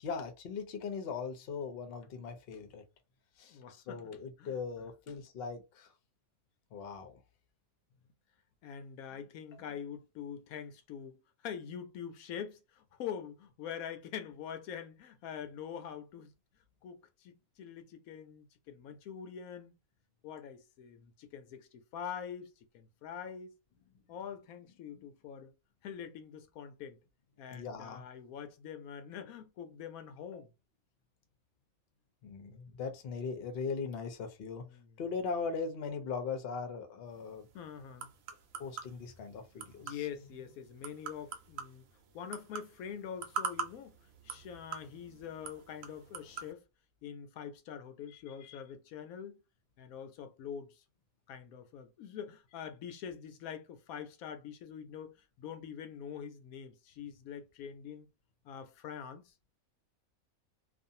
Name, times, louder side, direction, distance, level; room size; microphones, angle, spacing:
voice 1, 0.0-2.8 3.4-5.9 6.7-7.2 9.5-9.6 27.5-28.0 32.2-34.6 35.0-37.5 38.6-40.0 48.1-48.6, left 5 dB, 55° left, 0.8 m, -40 dB
voice 2, 3.5-4.0 4.4-5.2 8.6-16.3 16.8-19.7 20.2-23.6 24.1-25.5 25.8-27.0 27.4-30.5 34.6-34.9 37.5-38.1 39.8-41.9 42.1-43.9 44.2-46.6 47.0-49.4 49.8-50.8 51.3-58.1 58.4-59.5, left 8 dB, 85° left, 1.0 m, -45 dB
sound 1, 37.1-46.5, right 6 dB, 70° right, 1.0 m, -45 dB
2.5 x 2.4 x 2.6 m
omnidirectional pair, 1.5 m